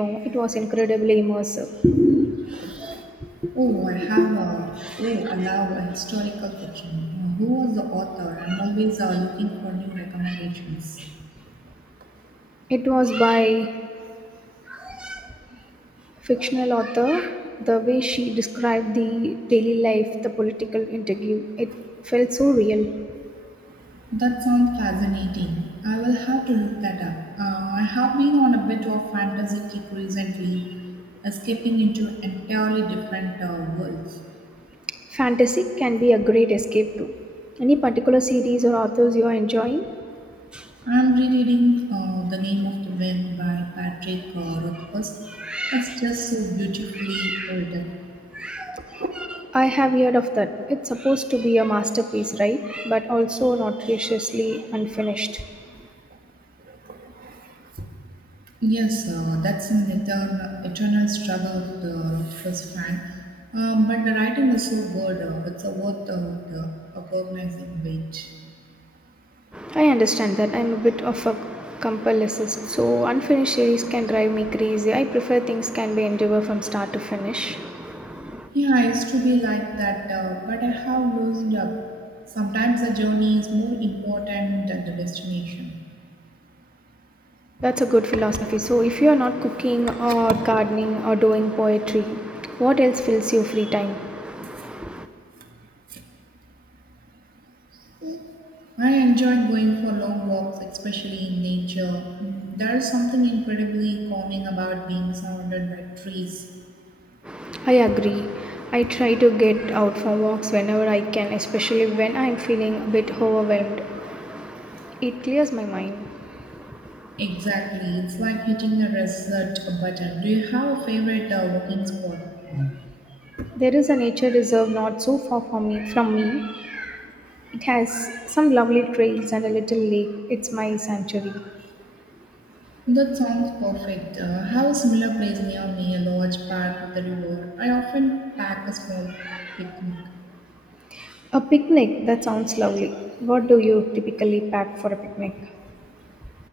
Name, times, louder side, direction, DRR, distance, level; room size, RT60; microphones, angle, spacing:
voice 1, 0.0-3.0 3.7-3.8 4.2-4.3 4.8-5.1 8.5-8.6 10.2-10.4 12.7-13.7 14.7-15.3 16.2-17.4 17.7-21.7 22.1-22.9 35.1-37.1 37.6-39.9 40.5-40.6 45.4-45.9 47.0-47.5 48.3-49.0 49.5-55.4 69.5-78.5 87.6-95.1 107.2-117.2 122.5-122.8 123.5-127.1 127.5-131.4 139.1-139.8 140.9-145.3, equal, 5° right, 8 dB, 1.0 m, -22 dB
voice 2, 2.6-3.0 3.6-4.7 5.0-10.9 24.1-30.7 31.2-34.0 40.9-45.1 45.7-47.9 49.0-49.1 56.9-57.0 57.2-57.3 58.6-63.1 63.5-66.7 66.9-68.3 78.5-81.8 82.4-85.8 90.1-90.2 98.0-98.2 98.8-106.3 117.2-122.2 132.9-139.1 139.6-139.9, right 1 dB, 45° right, 4 dB, 2.1 m, -24 dB
29.0 x 15.0 x 9.5 m, 2.4 s
head